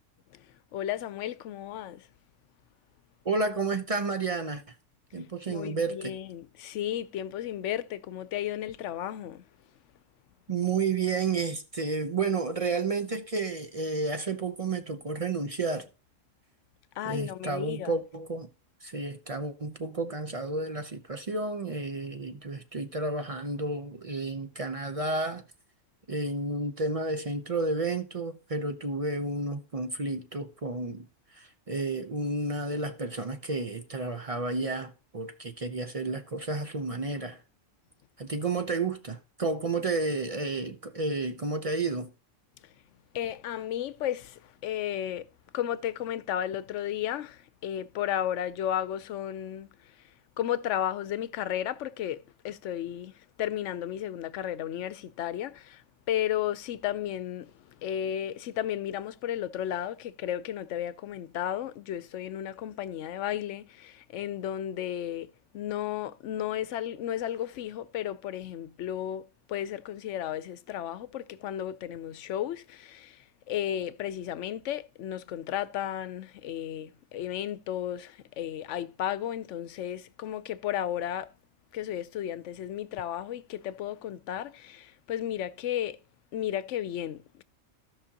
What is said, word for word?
Hola Samuel, ¿cómo vas? Hola, ¿cómo estás, Mariana? Tiempo Muy sin verte. bien. Sí, tiempo sin verte. ¿Cómo te ha ido en el trabajo? Muy bien, este, bueno, realmente es que eh, hace poco me tocó renunciar. Ay, Eh, no me estaba un digas. poco, sí, estaba un poco cansado de la situación. Eh, yo estoy trabajando en Canadá en un tema de centro de eventos, pero tuve unos conflictos con eh, una de las personas que trabajaba allá porque quería hacer las cosas a su manera. ¿A ti cómo te gusta? ¿Cómo, cómo te, eh, eh, cómo te ha ido? Eh, a mí, pues, eh, como te comentaba el otro día, eh, por ahora yo hago son como trabajos de mi carrera porque estoy terminando mi segunda carrera universitaria, pero sí también, eh, sí también miramos por el otro lado, que creo que no te había comentado, yo estoy en una compañía de baile en donde no, no es, al- no es algo fijo, pero por ejemplo puede ser considerado a veces trabajo porque cuando tenemos shows, eh, precisamente nos contratan, eh, eventos, eh, hay pago, entonces como que por ahora que soy estudiante ese es mi trabajo y qué te puedo contar, pues mira que, mira que bien.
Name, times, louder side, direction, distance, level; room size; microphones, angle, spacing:
voice 1, 0.7-2.1 5.5-9.5 17.0-17.9 43.1-45.3 45.5-50.1 50.4-81.3 81.7-86.0 86.3-87.4, left 11 dB, 75° left, 0.9 m, -34 dB
voice 2, 3.2-4.6 5.1-6.1 10.5-15.9 17.0-18.5 18.8-25.4 26.1-31.1 31.3-37.4 38.2-42.1, right 3 dB, 40° right, 0.5 m, -31 dB
16.0 x 5.8 x 2.8 m
omnidirectional pair, 1.3 m